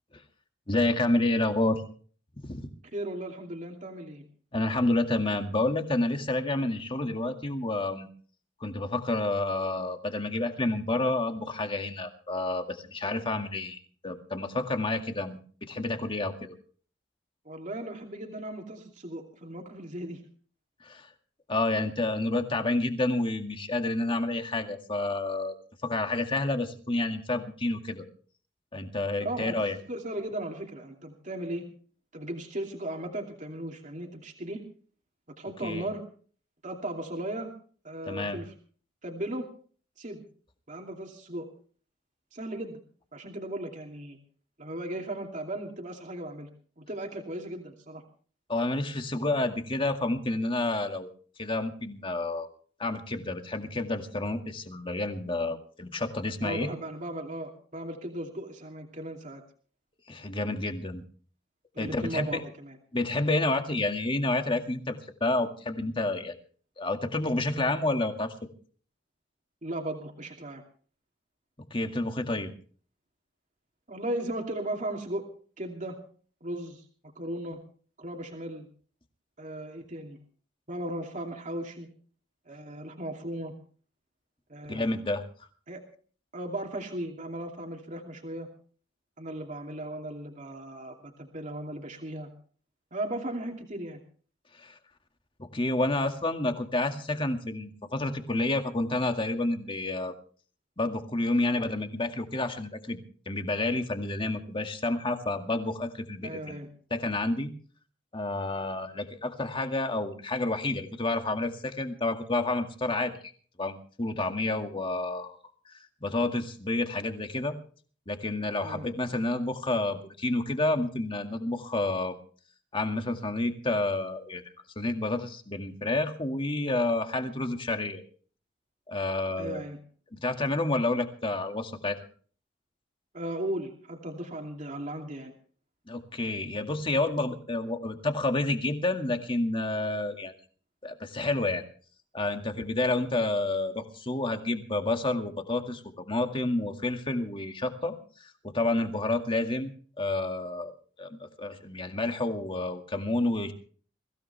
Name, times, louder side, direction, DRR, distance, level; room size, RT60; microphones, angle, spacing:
voice 1, 0.7-1.8 2.4-2.7 4.5-8.1 8.6-15.4 15.7-16.6 20.8-21.1 21.5-25.6 25.8-28.1 28.7-29.8 35.6-35.9 38.1-38.4 48.5-51.1 51.4-52.5 52.8-56.7 60.1-61.0 61.8-62.4 62.9-66.4 66.8-68.3 71.7-72.5 84.7-85.2 94.6-94.8 95.4-100.2 100.8-103.0 103.3-106.6 106.9-107.5 108.1-113.2 113.6-115.4 115.7-117.6 118.1-122.2 122.7-124.4 124.8-128.0 128.9-129.7 130.1-132.0 135.9-140.3 140.8-141.6 142.1-149.7 150.0-150.7 151.0-153.5, left 2 dB, 25° left, 6 dB, 2.0 m, -29 dB
voice 2, 2.9-4.2 17.4-20.2 29.2-29.5 29.9-31.7 32.1-34.6 35.4-36.0 36.6-37.5 37.8-38.5 39.0-39.5 40.0-40.2 40.7-41.5 42.3-42.8 43.1-44.2 44.6-46.5 46.8-48.0 56.4-59.4 61.7-62.8 69.6-70.6 73.9-75.3 75.6-76.0 76.4-76.8 77.2-77.6 78.0-78.7 79.4-80.2 80.7-81.9 82.5-83.5 84.5-84.9 85.7-85.8 86.3-88.5 89.2-92.3 92.9-94.0 106.2-106.7 118.6-118.9 129.4-129.8 133.1-135.3, right 1 dB, 40° right, 2 dB, 2.7 m, -36 dB
23.0 x 16.5 x 3.4 m, 0.44 s
head